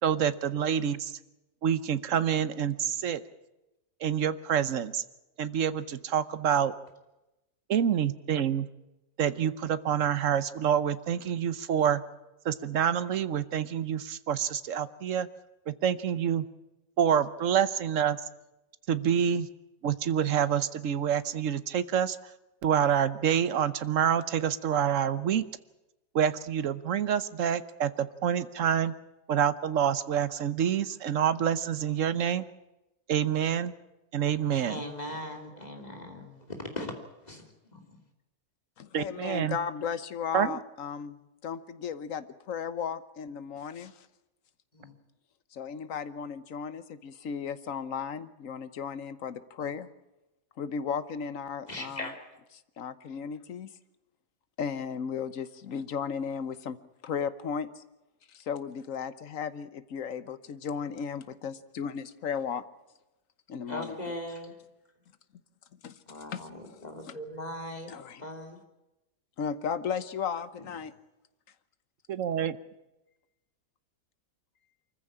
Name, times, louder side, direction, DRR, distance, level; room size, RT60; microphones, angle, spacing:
voice 1, 0.0-1.2 1.6-3.2 4.0-5.0 5.4-6.7 7.7-8.7 9.2-12.0 12.4-15.3 15.7-16.5 17.0-18.2 18.9-19.5 19.8-22.2 22.6-25.4 26.1-28.9 29.3-32.5 33.1-33.7 34.1-34.8 38.9-39.6 40.3-40.6 72.1-72.6, right 8 dB, 55° right, 15 dB, 1.1 m, -27 dB
voice 2, 34.5-36.9 37.2-38.0 44.7-44.9 49.6-49.7 51.6-52.2 63.7-64.5 66.1-67.9 68.2-68.6 70.6-70.7, left 1 dB, 25° left, 4 dB, 3.1 m, -39 dB
voice 3, 38.8-44.1 45.5-49.9 50.6-52.1 52.8-53.7 54.6-56.8 57.0-57.8 58.3-62.6 63.5-64.0 65.8-67.2 67.9-68.2 69.4-70.9, left 7 dB, 55° left, 14 dB, 1.3 m, -35 dB
24.5 x 14.5 x 8.6 m, 0.97 s
omnidirectional pair, 1.7 m